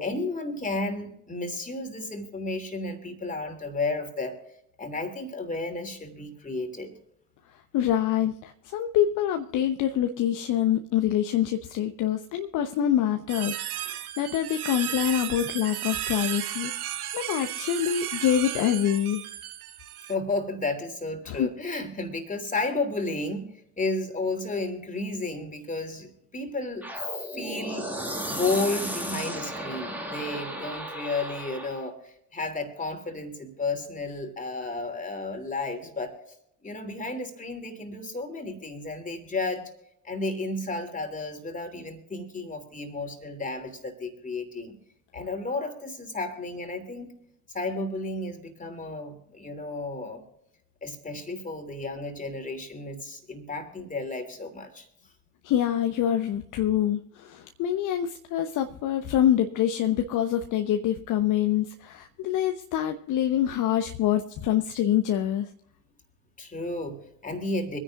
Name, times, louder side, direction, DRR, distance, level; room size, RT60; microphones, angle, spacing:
voice 1, 0.0-4.4 4.8-6.9 20.1-27.9 28.3-36.2 36.6-39.7 40.0-44.8 45.1-47.1 47.5-50.2 50.8-54.9 66.4-67.8, left 2 dB, 15° left, 5 dB, 2.9 m, -32 dB
voice 2, 7.7-16.7 17.1-19.2 21.3-21.5 55.4-65.5, left 10 dB, 45° left, 6 dB, 1.0 m, -26 dB
sound 1, 13.3-20.2, right 12 dB, 80° right, 0.9 m, -34 dB
sound 2, 26.8-31.9, right 1 dB, 5° right, 2.3 m, -34 dB
25.0 x 10.0 x 2.5 m, 0.76 s
figure-of-eight pair, 65°, 44 cm